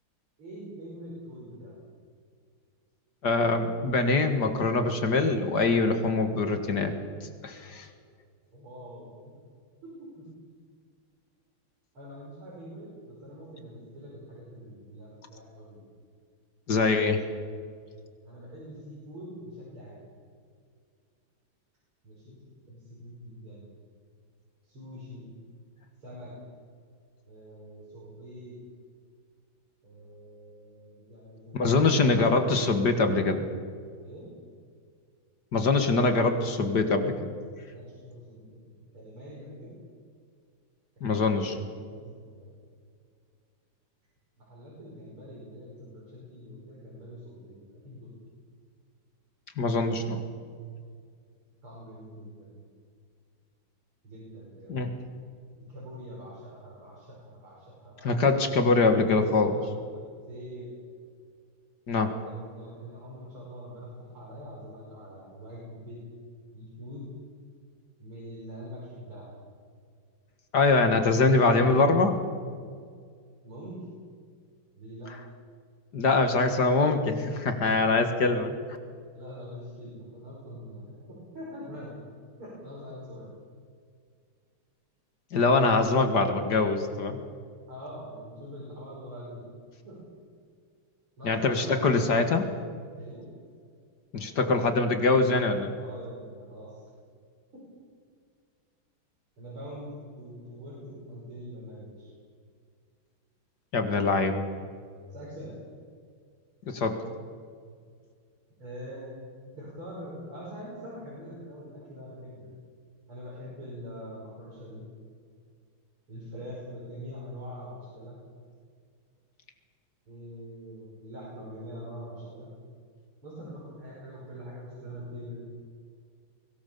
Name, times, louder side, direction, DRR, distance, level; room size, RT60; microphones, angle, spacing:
voice 1, 0.4-1.8 8.5-9.3 9.8-10.2 11.9-15.8 18.2-20.0 22.0-22.4 22.6-23.7 24.6-25.3 26.0-26.3 27.2-28.5 29.8-33.1 34.0-34.3 37.7-39.7 41.1-42.5 44.4-48.1 51.6-52.6 54.0-54.8 55.7-58.2 59.5-59.6 60.3-60.6 62.2-66.0 66.5-67.1 68.0-69.3 73.4-73.7 74.8-75.1 79.1-82.0 82.4-83.3 87.7-89.5 89.8-90.0 91.2-92.1 93.0-93.2 95.8-96.8 97.5-97.6 99.4-102.1 105.1-105.5 108.6-109.2 109.6-112.5 113.1-114.9 116.1-118.2 120.1-122.5 123.2-125.4, equal, 85° right, -6 dB, 6.7 m, -44 dB
voice 2, 3.2-6.9 7.4-7.9 16.7-17.2 31.5-33.5 35.5-37.3 41.0-41.5 49.6-50.2 54.7-54.9 58.0-59.6 61.9-62.1 70.5-72.2 75.9-78.5 85.3-87.2 91.2-92.5 94.1-95.7 103.7-104.5 106.7-107.0, left 3 dB, 50° left, 7 dB, 2.2 m, -23 dB
23.5 x 18.0 x 7.1 m, 2.1 s
omnidirectional pair, 2.3 m